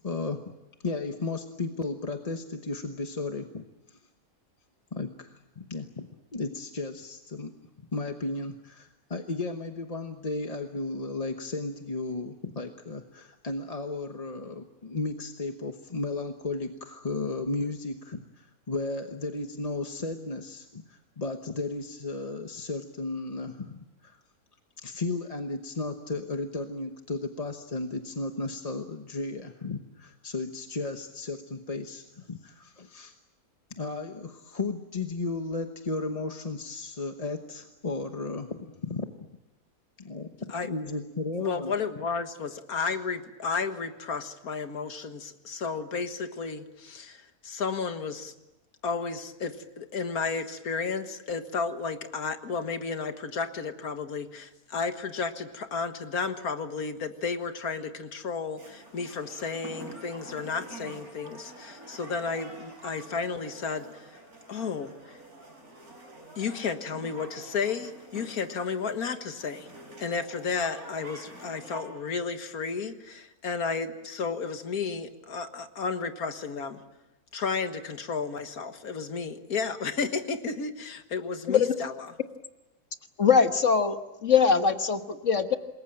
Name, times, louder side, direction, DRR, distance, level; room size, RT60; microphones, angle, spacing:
voice 1, 0.0-0.5 0.8-4.0 4.9-7.5 7.9-24.2 24.8-33.1 33.7-39.1 40.0-41.7 42.8-43.0, left 3 dB, 30° left, 5 dB, 1.1 m, -34 dB
voice 2, 41.4-48.3 48.8-64.0 64.5-64.9 66.4-69.7 70.0-76.8 77.3-82.1, left 5 dB, 80° left, 8 dB, 2.0 m, -33 dB
sound 1, 58.6-71.9, right 1 dB, 80° right, 6.4 m, -47 dB
voice 3, 83.2-85.6, left 6 dB, 55° left, 8 dB, 1.6 m, -22 dB
27.0 x 21.5 x 8.9 m, 0.98 s
omnidirectional pair, 1.5 m